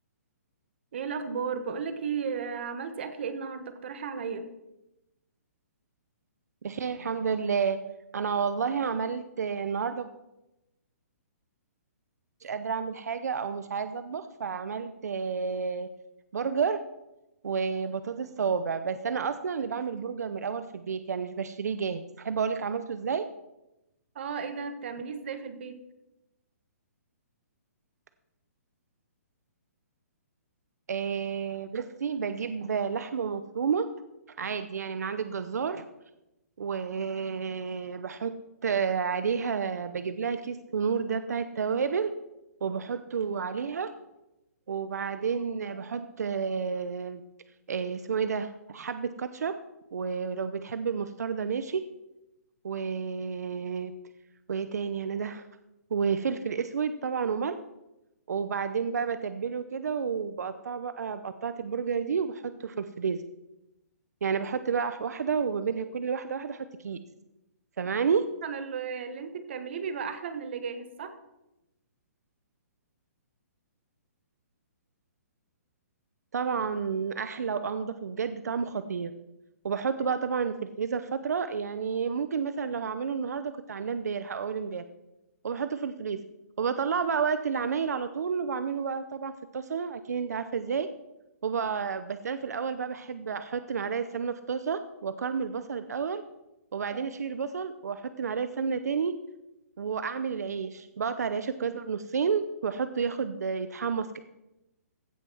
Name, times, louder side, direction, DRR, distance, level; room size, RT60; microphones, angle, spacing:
voice 1, 0.9-4.4 24.1-25.8 68.4-71.1 97.0-97.1, right 6 dB, 45° right, 9 dB, 1.3 m, -34 dB
voice 2, 6.6-7.8 8.1-10.1 12.4-15.9 16.3-16.8 17.4-23.3 30.9-33.9 34.4-35.9 36.6-38.3 38.6-42.1 42.6-43.9 44.7-47.2 47.7-49.6 49.9-51.8 52.6-53.9 54.5-55.5 55.9-57.6 58.3-63.2 64.2-67.0 67.8-68.3 76.3-79.1 79.6-84.8 85.4-86.2 86.6-90.9 91.4-96.2 96.7-99.1 99.8-104.2, right 6 dB, 75° right, 11 dB, 0.7 m, -30 dB
15.5 x 5.6 x 6.2 m, 0.94 s
hypercardioid pair, 170°, 9 cm